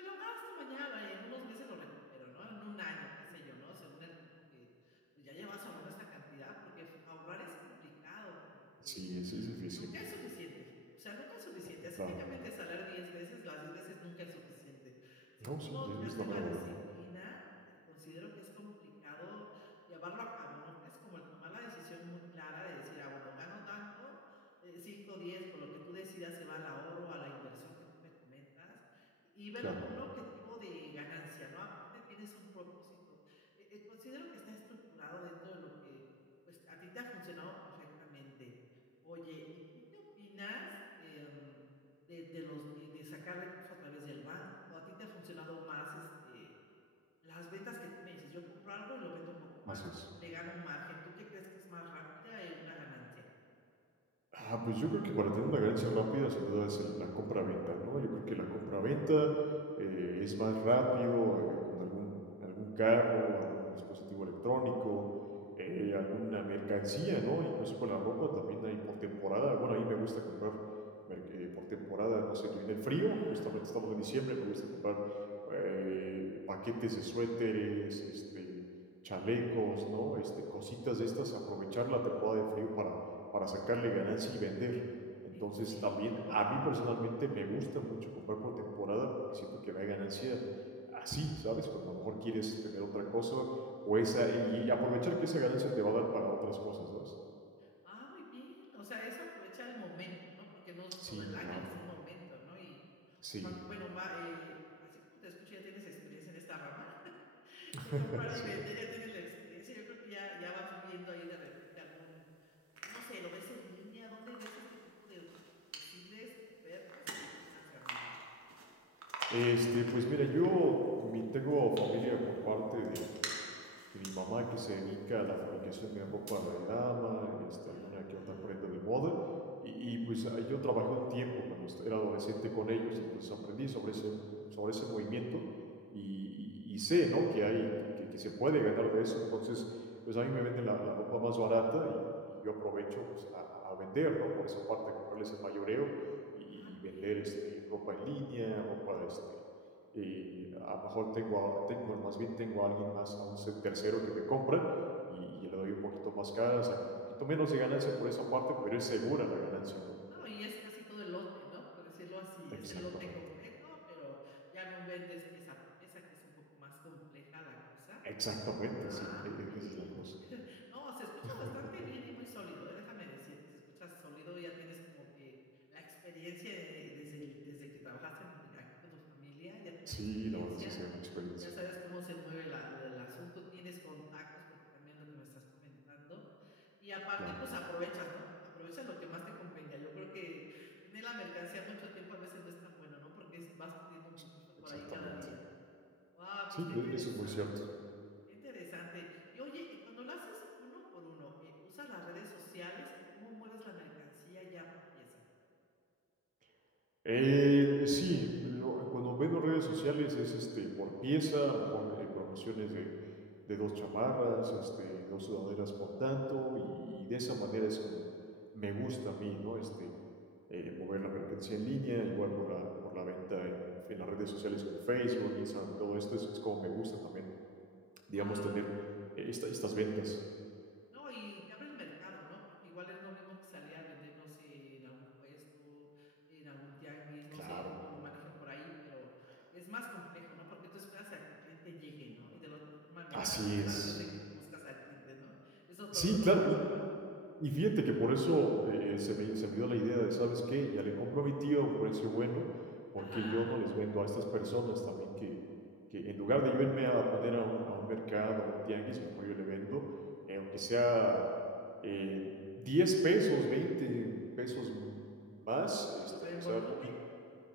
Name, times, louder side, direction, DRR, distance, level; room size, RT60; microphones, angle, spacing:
voice 1, 0.0-17.4 17.7-29.1 29.3-36.0 36.5-38.5 39.0-39.6 39.9-41.6 42.1-46.5 47.2-49.9 50.2-53.1 72.8-74.0 85.3-86.6 97.6-102.8 103.1-107.1 107.4-112.6 112.8-115.3 115.7-116.3 116.6-118.2 127.6-128.8 146.5-147.4 160.1-168.0 168.7-195.4 196.1-197.4 198.3-205.1 228.1-228.7 230.9-246.8 252.9-253.5 266.1-266.9, left 2 dB, 35° left, -5 dB, 1.5 m, -49 dB
voice 2, 8.8-9.9 12.0-12.2 15.4-16.6 29.6-29.7 49.7-50.0 54.3-65.0 65.6-70.5 71.1-75.1 75.5-78.6 79.0-83.0 83.3-84.8 85.2-90.4 90.9-93.5 93.8-97.0 101.0-101.6 103.2-103.5 107.7-108.0 119.3-123.1 123.9-129.2 129.6-135.4 135.9-139.6 140.1-145.9 146.4-149.2 149.9-154.6 155.1-156.9 157.2-159.9 162.7-163.1 168.0-170.1 179.9-181.5 187.2-187.3 194.9-195.1 196.6-197.5 207.0-213.0 213.5-218.0 218.5-219.9 220.5-227.3 228.1-228.7 229.2-230.2 237.3-237.7 243.1-244.0 245.9-246.5 247.4-252.5 252.9-255.4 255.9-259.8 260.3-261.2 261.8-266.1 266.5-266.6, right 1 dB, 40° right, 3 dB, 1.1 m, -35 dB
sound 1, 111.2-112.1 112.5-125.7 126.1-126.3, right 2 dB, 85° right, 1.5 m, -48 dB
13.0 x 9.9 x 4.5 m, 2.5 s
head